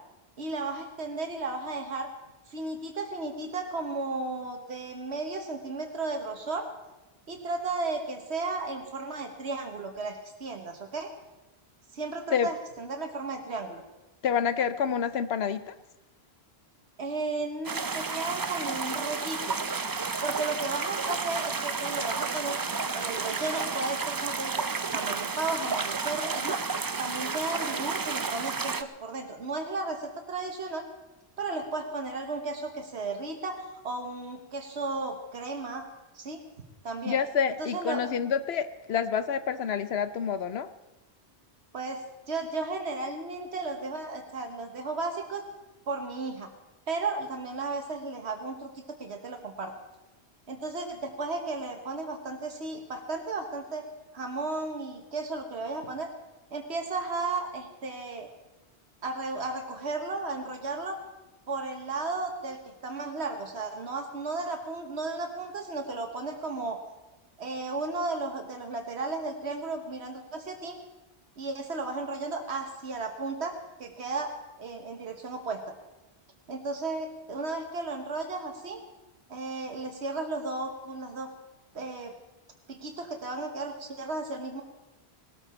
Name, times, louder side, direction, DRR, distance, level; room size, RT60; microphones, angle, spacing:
voice 1, 0.4-2.1 2.5-6.7 7.3-11.1 11.9-13.8 17.0-19.6 20.2-22.6 22.9-24.7 24.9-26.6 27.0-30.9 31.4-35.9 36.1-36.4 36.8-37.2 37.6-38.0 41.7-42.0 42.3-45.4 45.9-46.5 46.9-49.7 50.5-53.8 54.1-56.1 56.5-58.3 59.0-61.0 61.5-66.8 67.4-70.8 71.4-75.7 76.5-78.8 79.3-81.3 81.7-82.1 82.7-84.6, right 3 dB, 85° right, 4 dB, 1.5 m, -34 dB
voice 2, 14.2-15.7 37.1-40.7, left 7 dB, 75° left, 13 dB, 1.0 m, -28 dB
sound 1, 17.7-28.8, right 4 dB, 35° right, 0.3 m, -31 dB
19.0 x 13.5 x 4.3 m, 1.1 s
omnidirectional pair, 1.1 m